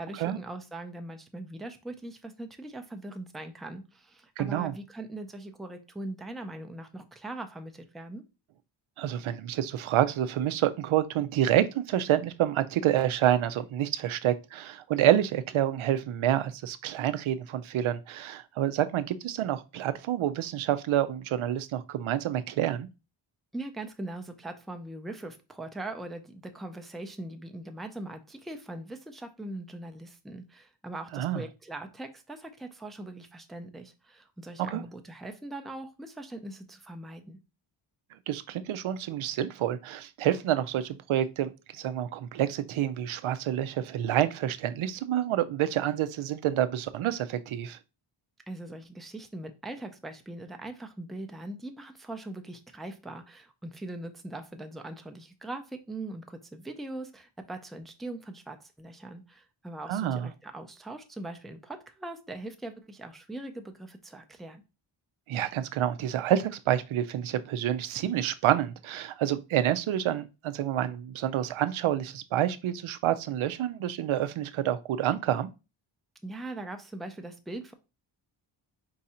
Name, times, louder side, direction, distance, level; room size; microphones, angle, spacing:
voice 1, 0.0-8.2 23.5-37.4 48.5-64.6 76.2-77.7, right 2 dB, ahead, 0.4 m, -41 dB
voice 2, 4.4-4.7 9.0-22.9 31.1-31.4 34.7-34.8 38.3-47.8 59.9-60.3 65.3-75.5, right 11 dB, 90° right, 0.6 m, -28 dB
4.7 x 2.6 x 4.2 m
wide cardioid pair, 165°, 47 cm